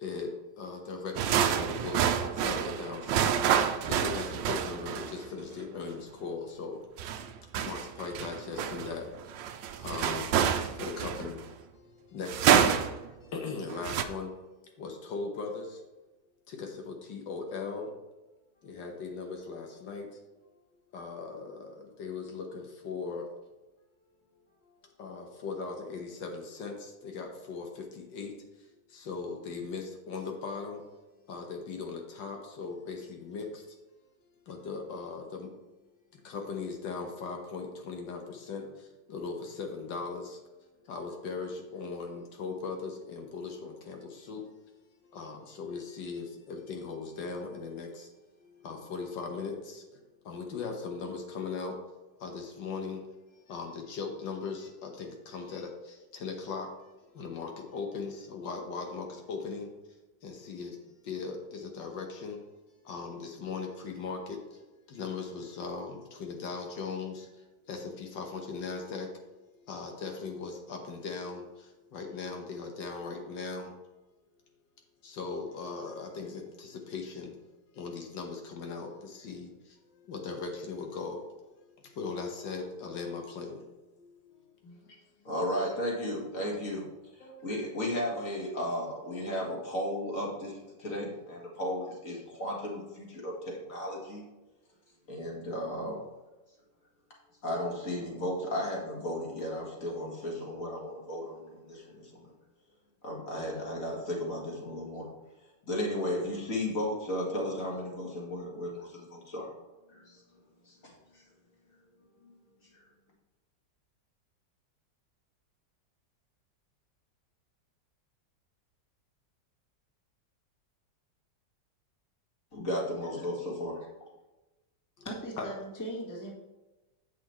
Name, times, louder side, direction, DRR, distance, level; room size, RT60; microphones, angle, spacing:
voice 1, 0.0-6.8 7.5-9.2 9.8-10.3 10.7-14.3 14.8-15.8 16.5-17.9 18.6-20.2 20.9-23.3 24.6-30.8 31.3-33.8 34.5-35.5 36.1-44.5 45.0-48.1 48.4-51.8 52.2-53.0 53.3-56.7 57.0-59.7 60.2-60.8 61.0-62.4 62.8-73.8 75.0-77.4 77.7-81.3 81.7-84.4 84.9-85.0 85.5-85.8 87.2-87.8 125.0-125.5 126.0-126.1, left 4 dB, 80° left, 2 dB, 1.8 m, -39 dB
sound 1, 1.2-5.2 7.0-11.4 12.3-13.1 13.7-14.0, right 9 dB, 85° right, 1.3 m, -28 dB
voice 2, 85.2-86.9 87.4-94.2 95.1-96.0 97.4-102.3 103.0-105.1 105.7-109.5 109.9-110.2 110.7-110.9 122.5-123.8, left 1 dB, 45° left, -2 dB, 2.2 m, -34 dB
voice 3, 125.0-126.3, right 1 dB, 10° left, -2 dB, 1.4 m, -38 dB
8.1 x 6.0 x 4.4 m, 1.1 s
omnidirectional pair, 1.9 m